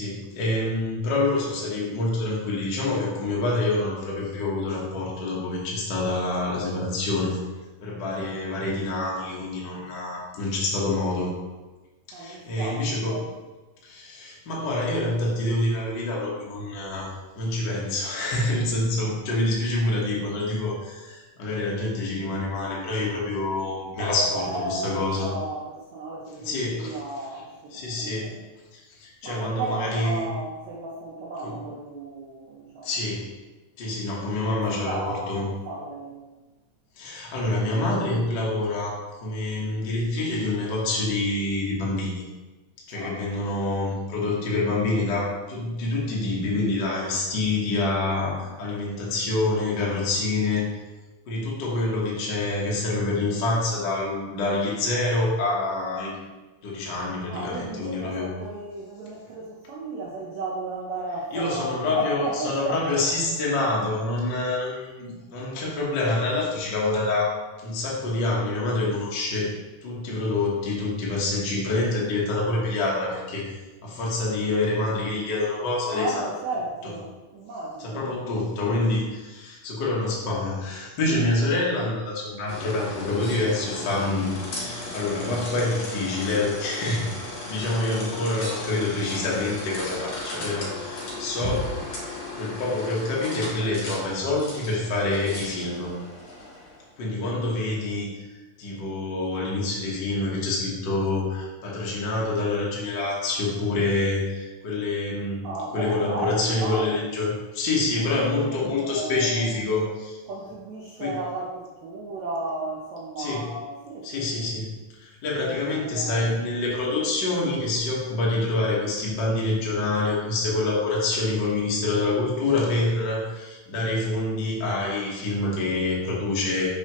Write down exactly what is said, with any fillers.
Sì, ehm, però loro sono stati molto tranquilli. Diciamo che con mio padre io non ho proprio più avuto rapporto dopo che c'è stata la separazione, per varie, varie dinamiche, quindi non, non c'è stato modo. Eh, mi E invece co- dispiace. Ma guarda, io in realtà ti devo dire la verità, proprio non, non ci penso, nel senso, cioè mi dispiace pure a dirlo, lo dico, magari la gente ci rimane male, però io proprio me la scordo questa Eh, cosa. io personalmente Sì, addirittura sì, sì, assolutamente. cioè Ma quando con la magari... mamma sei rimasto con tua con- mamma poi tu, Sì, diciamo, sì, sì, no, con mia mamma che c'è un fa, rapporto... che fa lei? Allora, mia madre lavora come direttrice di un negozio di, di bambini, cioè che Ah, vendono prodotti per bambini da tu- di tutti i tipi, quindi da vestiti a alimentazione, carrozzine, quindi tutto quello che c'è, che serve per l'infanzia dal- dagli zero ai dodici anni ah, praticamente, quindi quindi se proprio... vuoi, se vuoi mettere su famiglia sai già dove andare a Io sono proprio, sono fare. proprio sistemato, non, non c'è problema. Tra l'altro ci lavora da un sacco di anni. Mia madre conosce tutti i prodotti, tutti i passeggini. Praticamente è diventata pure pediatra perché a forza di avere madri che gli chiedono cose, lei sa Eh, certo, tutto. Sa immagino. proprio tutto, quindi su quello è una sponda. Invece mia sorella è andata su un altro lato proprio diverso e fa... mm, Allora, qua, qua è difficile, perché diciamo io ancora non ho capito precisamente cosa faccio, però so, quel poco che ho capito è che lei trova i soldi per fare i film. Quindi quando vedi tipo all'inizio dei film che c'è scritto patrocinato dalla Regione Lazio oppure quelle, mh, Ah, quelle collaborazioni con le beneficenza? regioni. Sì, sì, però è molto molto Quindi specifico. contribuisce Qui, alla cultura, sì, insomma, sì, sì, sì, sì. Lei praticamente sta in- bene. nelle produzioni e si occupa di trovare questi bandi regionali o queste collaborazioni col Ministero della Cultura per dare i fondi ai film che produce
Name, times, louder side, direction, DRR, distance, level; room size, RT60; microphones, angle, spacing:
voice 1, 0.0-7.4 7.8-11.3 12.1-13.2 13.8-17.1 17.3-25.3 26.4-26.9 27.7-28.3 28.7-30.3 31.4-31.6 32.8-33.3 33.8-35.5 37.0-42.2 42.9-50.7 51.3-56.1 56.6-58.3 61.3-69.5 69.8-73.6 73.8-76.2 77.8-87.0 87.5-91.7 92.3-95.9 97.0-98.2 98.6-105.4 105.7-110.2 111.0-111.1 113.2-113.4 114.0-114.7 115.0-126.7, left 2 dB, 70° left, -4 dB, 1.0 m, -26 dB
voice 2, 12.1-13.2 24.0-28.3 29.2-33.0 34.5-36.2 42.9-43.2 57.3-63.2 75.9-78.0 105.4-107.1 108.0-109.6 110.3-114.5 115.3-116.5, right 2 dB, 85° right, -4 dB, 1.5 m, -34 dB
sound 1, 82.5-96.9, left 2 dB, 50° left, 2.6 m, -36 dB
6.0 x 5.7 x 3.0 m, 1.2 s
omnidirectional pair, 4.2 m